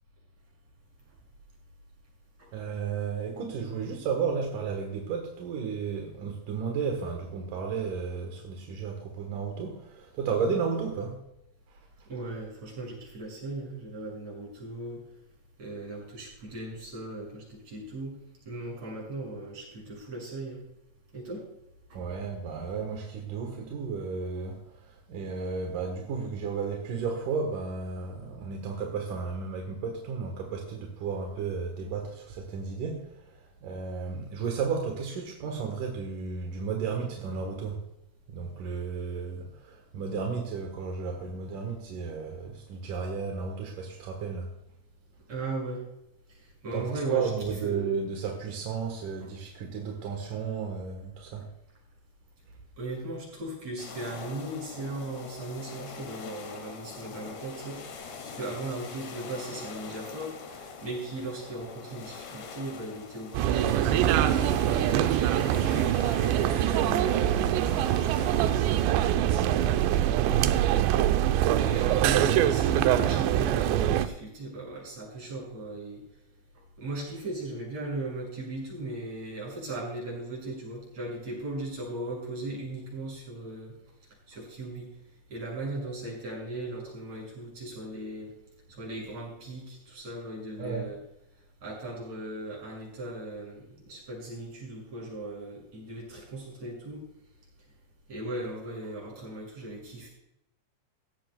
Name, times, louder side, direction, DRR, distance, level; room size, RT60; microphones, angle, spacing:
voice 1, 2.5-11.2 11.7-11.8 21.9-37.8 38.3-44.5 46.7-51.5 70.2-70.5 90.6-90.9, right 5 dB, 60° right, 3 dB, 2.4 m, -33 dB
voice 2, 12.1-15.0 15.6-18.2 18.4-20.6 21.1-21.4 21.9-22.0 45.3-45.8 46.3-47.3 47.6-47.8 52.8-66.0 66.4-70.6 71.6-76.0 76.8-83.7 84.3-84.9 85.3-88.3 88.7-91.0 91.6-97.0 98.1-100.1, right 2 dB, 40° right, -4 dB, 7.3 m, -38 dB
sound 1, 53.8-68.9, left 5 dB, 75° left, 4.1 m, -43 dB
sound 2, 63.3-74.1, right 12 dB, 85° right, 2.9 m, -24 dB
17.0 x 16.0 x 2.3 m, 0.87 s
omnidirectional pair, 4.9 m